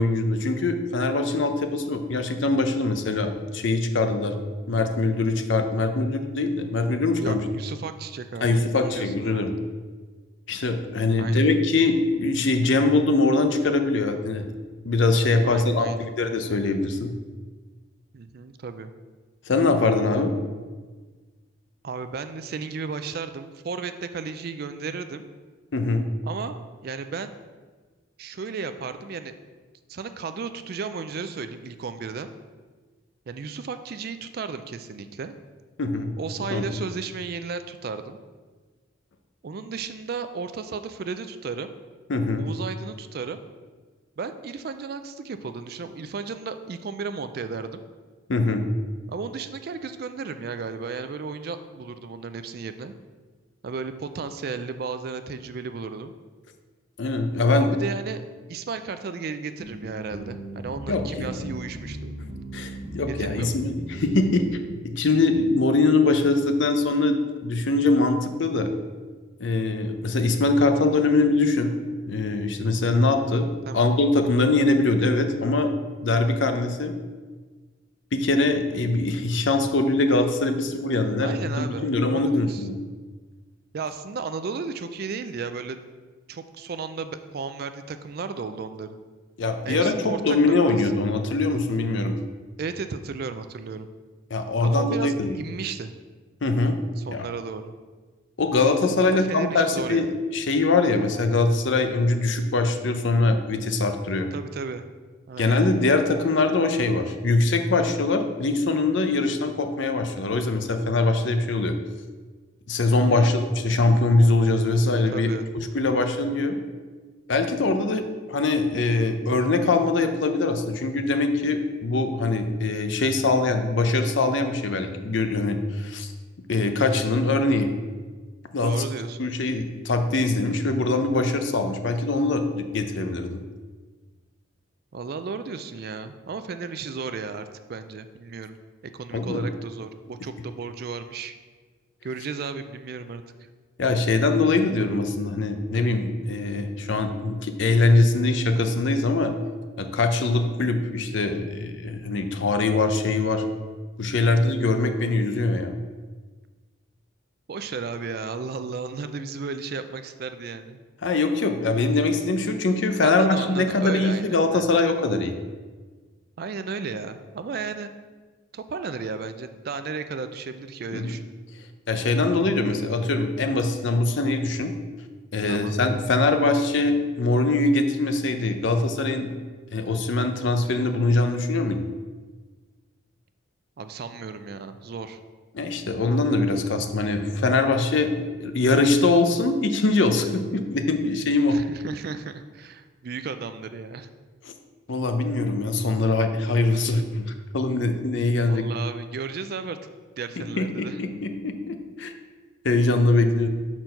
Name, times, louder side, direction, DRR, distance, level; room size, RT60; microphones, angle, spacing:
voice 1, 0.0-4.4 4.7-7.4 8.4-9.6 10.5-14.5 14.8-17.1 19.5-20.3 25.7-26.1 35.8-36.1 36.5-36.6 42.1-42.5 48.3-48.7 57.0-57.8 60.9-61.4 62.5-68.7 69.4-71.7 72.1-73.5 73.7-75.7 76.0-76.9 78.1-82.8 89.4-92.2 94.3-95.4 96.4-96.8 97.1-97.3 98.4-100.1 100.3-104.3 105.4-111.8 112.7-116.5 117.3-126.1 126.5-127.7 128.5-128.7 129.2-133.4 139.1-139.4 143.8-149.3 149.8-153.4 154.0-155.8 161.0-165.3 170.9-171.2 171.9-174.7 175.3-179.3 179.7-181.8 185.5-191.6 194.4-194.5 194.9-197.3 197.5-198.6 200.4-202.1 202.6-203.5, left 3 dB, 65° left, 7 dB, 0.6 m, -22 dB
voice 2, 7.2-9.7 11.2-11.6 15.4-16.1 18.1-18.9 21.8-25.2 26.2-27.3 28.2-29.3 29.9-32.3 33.3-35.3 36.2-38.2 39.4-41.7 42.4-43.4 44.2-47.8 49.1-52.9 53.6-56.1 57.6-58.2 58.5-62.2 63.2-63.6 73.7-73.9 81.2-82.6 83.7-85.8 86.3-88.9 89.6-90.6 92.6-93.9 94.6-95.9 97.0-97.7 99.0-100.2 104.3-104.9 105.3-105.7 113.1-113.3 115.1-115.5 128.6-129.3 134.9-138.6 138.8-141.3 142.0-143.5 157.5-160.8 163.0-164.7 166.4-167.9 168.5-171.3 175.5-175.8 183.8-185.2 191.5-194.1 198.4-199.8 200.2-201.0, right 5 dB, 50° right, 10 dB, 0.4 m, -34 dB
sound 1, 59.6-64.7, equal, 30° right, 0.8 m, -37 dB
6.0 x 4.4 x 5.2 m, 1.4 s
head